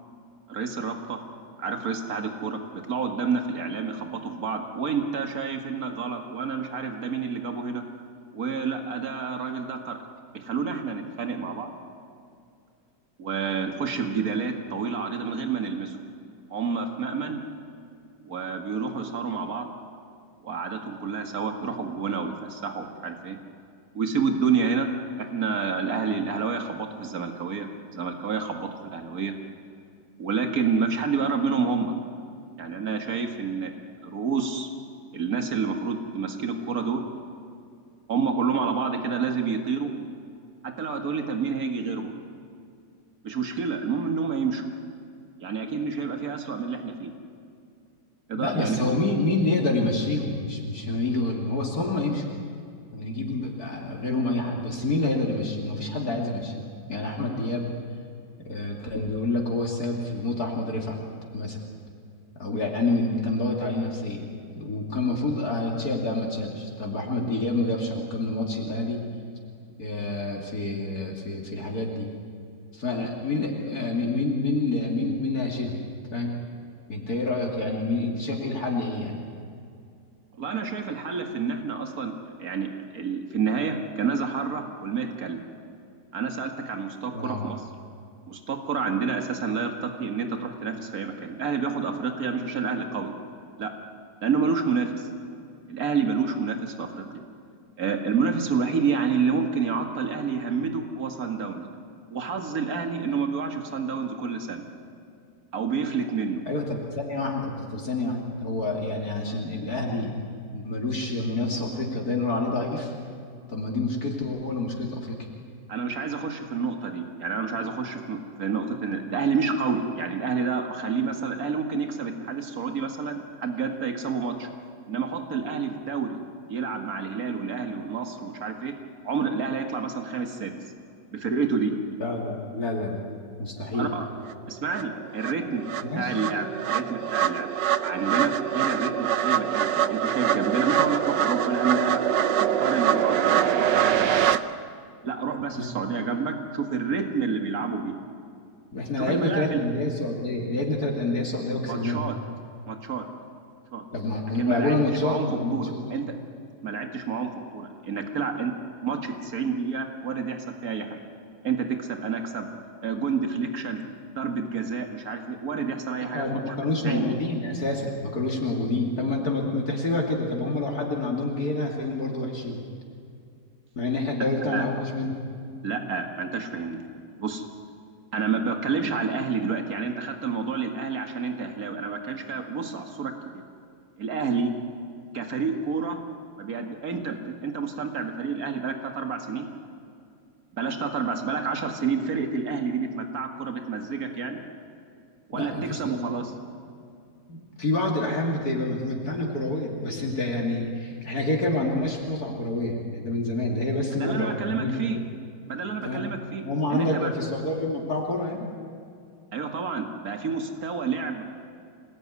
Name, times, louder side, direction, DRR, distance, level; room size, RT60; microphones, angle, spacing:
voice 1, 0.5-1.2 1.6-7.8 8.3-10.0 10.3-11.7 13.2-16.0 16.5-17.4 18.3-19.7 20.4-23.4 23.9-24.9 25.2-27.7 27.9-29.3 30.2-31.9 32.6-33.7 34.0-34.7 35.1-37.1 38.1-39.9 40.6-42.1 43.2-44.7 45.4-47.1 48.3-48.9 80.4-85.4 86.1-87.6 88.3-93.1 93.6-93.7 94.2-95.1 95.7-97.2 97.8-101.7 102.1-104.6 105.5-106.4 115.7-124.5 124.9-126.2 126.5-128.8 129.0-130.5 131.1-131.7 133.7-134.1 134.5-137.5 137.8-144.4 145.0-148.0 149.0-149.6 151.7-152.1 152.7-153.0 153.7-153.9 154.4-156.1 156.6-158.5 158.8-161.0 161.4-162.5 162.8-163.8 164.1-166.6 166.8-167.2 174.2-174.6 175.6-176.8 177.2-177.4 178.1-183.4 184.0-184.5 185.1-186.0 186.4-189.5 190.6-194.4 195.3-196.3 203.9-205.0 205.5-206.4 206.7-207.1 209.3-211.2, right 5 dB, 55° right, 4 dB, 2.4 m, -29 dB
voice 2, 48.3-52.2 52.9-57.7 58.4-60.9 61.3-61.6 62.4-64.2 64.6-69.0 69.8-72.1 72.7-75.8 76.1-76.4 76.9-79.2 87.1-87.5 106.5-110.2 110.5-112.9 113.5-115.2 132.0-133.0 133.4-133.9 135.8-136.2 145.5-145.7 148.7-152.1 153.9-156.1 166.1-172.6 173.8-175.1 195.3-196.2 197.3-204.9 205.8-206.1 206.4-208.5, left 2 dB, 60° left, -1 dB, 3.3 m, -28 dB
sound 1, 134.3-134.4 134.7-144.4, right 10 dB, 85° right, 1.5 m, -24 dB
27.0 x 19.5 x 9.7 m, 2.4 s
omnidirectional pair, 1.8 m